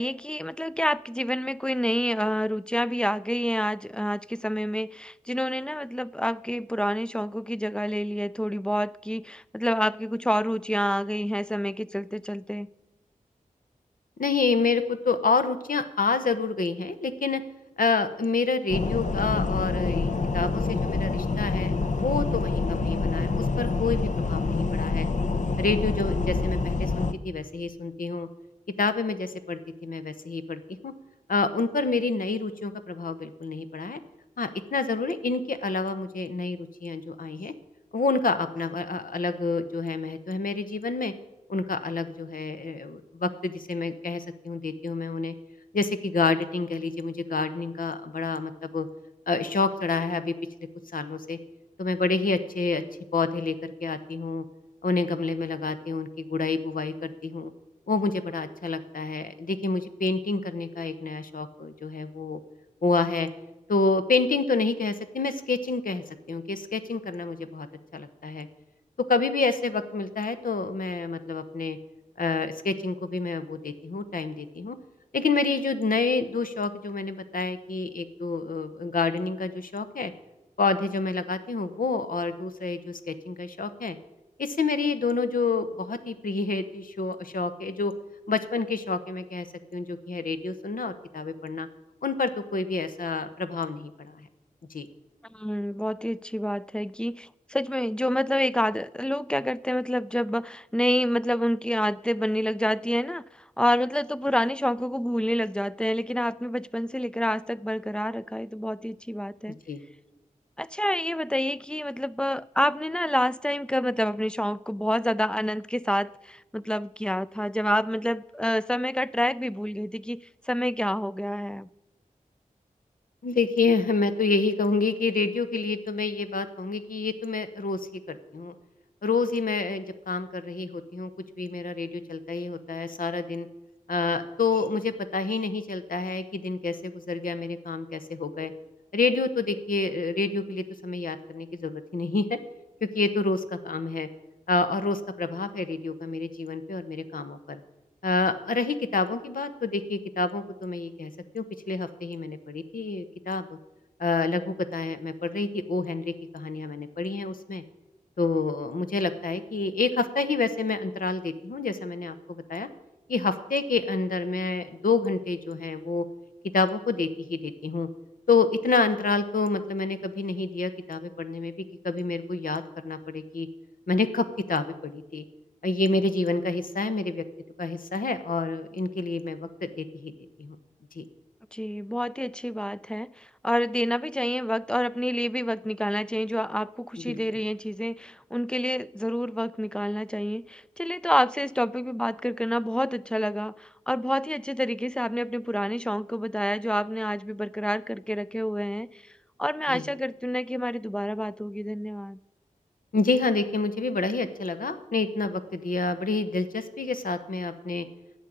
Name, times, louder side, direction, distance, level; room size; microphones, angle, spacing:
voice 1, 0.0-12.7 95.3-103.2 103.6-109.6 110.6-121.7 181.5-198.9 199.4-202.2, equal, 5° left, 0.3 m, -28 dB
voice 2, 14.2-17.4 17.8-25.1 25.6-28.3 28.8-30.9 31.3-34.0 34.4-37.5 37.9-41.1 41.5-45.3 45.7-48.9 49.3-50.3 50.9-51.4 51.8-52.8 53.1-54.4 54.8-57.5 57.9-62.4 62.8-63.3 63.7-67.7 67.9-68.5 69.0-71.8 72.2-74.8 75.1-80.1 80.6-84.0 84.4-87.9 88.3-89.5 89.7-91.7 92.0-94.1 94.7-94.9 109.5-109.8 123.2-128.5 129.0-131.1 131.4-133.5 133.9-138.5 138.9-142.4 142.9-144.1 144.5-147.6 148.0-153.6 154.0-157.6 158.2-162.7 163.1-166.0 166.5-167.9 168.3-171.5 171.8-173.5 173.9-175.2 175.6-177.2 177.6-180.1 180.4-180.6 181.0-181.1 187.0-187.2 199.7-199.9 202.9-207.8, left 4 dB, 80° left, 1.0 m, -28 dB
sound 1, 18.7-27.1, left 3 dB, 60° left, 0.7 m, -27 dB
13.5 x 6.5 x 9.8 m
wide cardioid pair, 85°, 14 cm